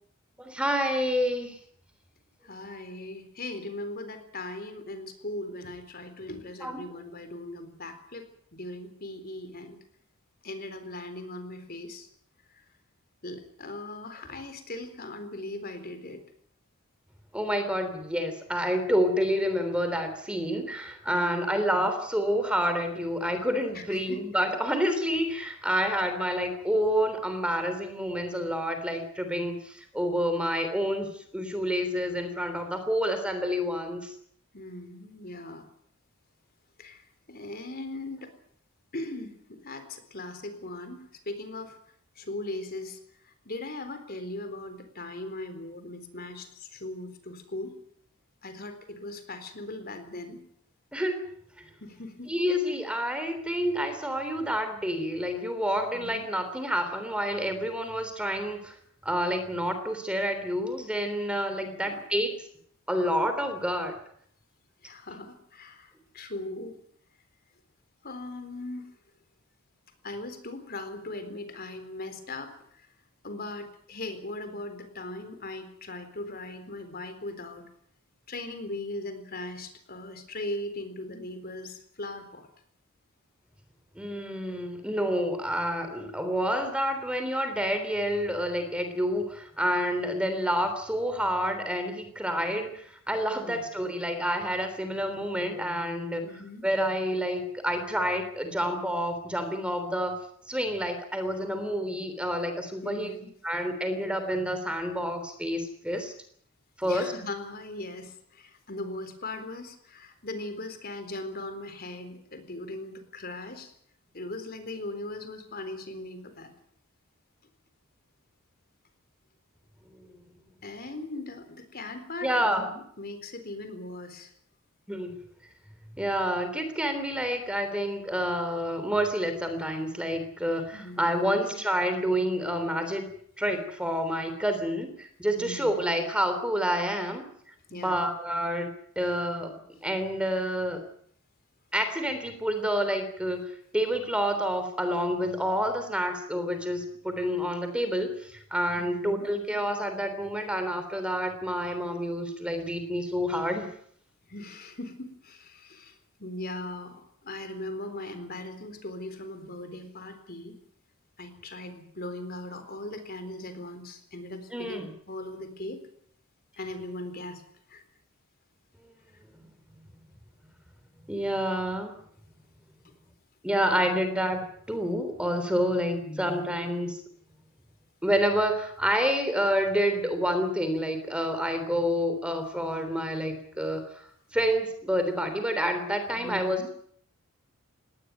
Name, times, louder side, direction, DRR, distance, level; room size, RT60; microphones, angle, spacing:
voice 1, 0.4-1.6 6.6-6.8 17.3-34.1 50.9-51.2 51.6-51.7 52.3-58.7 59.0-62.4 62.9-63.9 83.9-96.2 96.6-100.2 100.5-103.1 103.4-106.1 106.8-107.1 120.0-120.2 122.2-122.7 124.9-125.1 126.0-133.0 133.4-137.2 137.7-138.7 138.9-140.8 141.7-153.7 164.5-164.9 171.1-171.9 173.4-177.0 178.0-184.1 184.3-186.7, equal, 5° right, 7 dB, 3.4 m, -28 dB
voice 2, 2.4-8.3 8.5-9.8 10.4-12.1 13.2-16.2 21.1-21.5 23.7-24.2 34.5-35.6 36.8-38.3 38.9-41.8 42.2-43.0 43.2-47.7 48.4-50.4 51.8-52.3 55.9-56.3 61.6-62.0 64.8-66.8 68.0-68.9 70.0-72.9 73.2-77.6 78.3-82.5 93.4-93.6 96.2-96.6 102.8-103.3 106.8-113.7 114.1-116.5 120.6-124.3 130.7-131.4 135.3-135.8 137.7-138.0 148.8-149.3 154.2-160.6 161.2-164.8 165.1-165.8 166.6-167.4 167.7-167.8 176.0-176.4 186.2-186.7, left 2 dB, 45° left, 9 dB, 3.9 m, -39 dB
20.0 x 18.0 x 9.2 m, 0.64 s
head